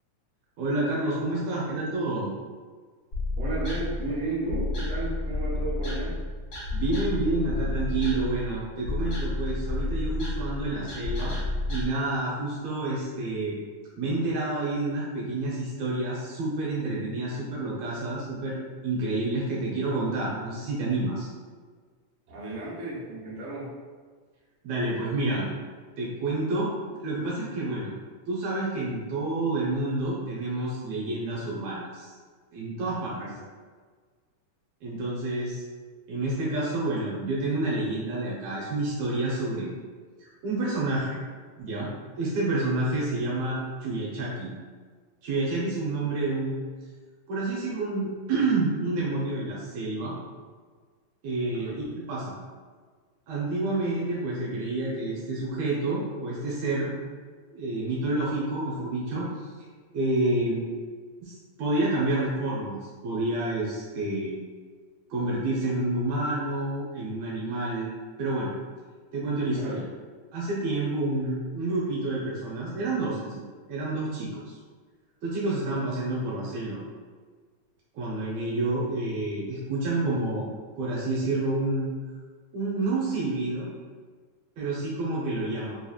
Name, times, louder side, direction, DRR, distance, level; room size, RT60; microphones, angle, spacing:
voice 1, 0.6-2.3 6.7-11.4 11.7-13.6 14.0-18.6 18.8-21.3 24.6-25.5 26.0-26.7 27.0-27.9 28.3-32.1 32.5-33.2 34.8-35.6 36.1-39.7 40.2-41.2 41.6-41.9 42.2-44.5 45.2-46.6 47.3-50.1 51.2-52.4 53.3-57.0 57.5-59.3 59.9-60.6 61.2-64.4 65.1-67.9 68.2-68.5 69.1-69.9 70.3-73.3 73.7-74.6 75.2-76.8 77.9-80.5 80.8-81.9 82.5-83.8 84.6-85.8, right 2 dB, 75° right, -6 dB, 2.0 m, -29 dB
sound 1, 3.1-11.8, left 1 dB, 60° left, 0.8 m, -31 dB
voice 2, 3.4-6.1 22.3-23.7 25.3-25.4 33.2-33.3 51.6-51.8 60.4-60.5 69.5-69.8, right 2 dB, 60° right, -6 dB, 1.7 m, -34 dB
4.7 x 2.9 x 2.4 m, 1.5 s
omnidirectional pair, 3.4 m